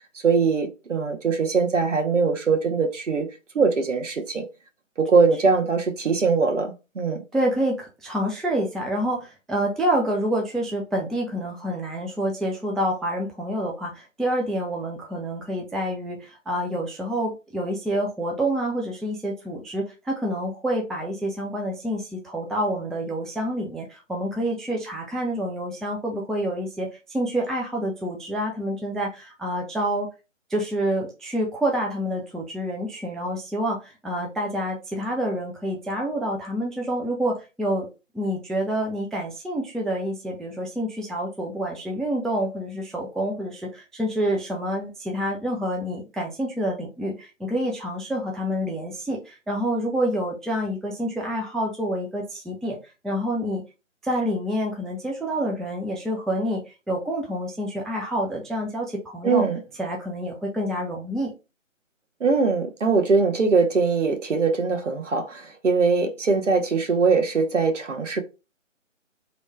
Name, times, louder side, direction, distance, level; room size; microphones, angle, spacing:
voice 1, 0.2-3.3 3.5-4.4 5.0-7.2 59.2-59.6 62.2-68.2, right 4 dB, 70° right, 0.8 m, -22 dB
voice 2, 7.3-30.1 30.5-37.9 38.1-52.8 53.0-53.6 54.0-56.6 56.9-59.5 59.8-61.3, equal, ahead, 0.4 m, -27 dB
3.0 x 2.1 x 3.1 m
figure-of-eight pair, 180°, 38 cm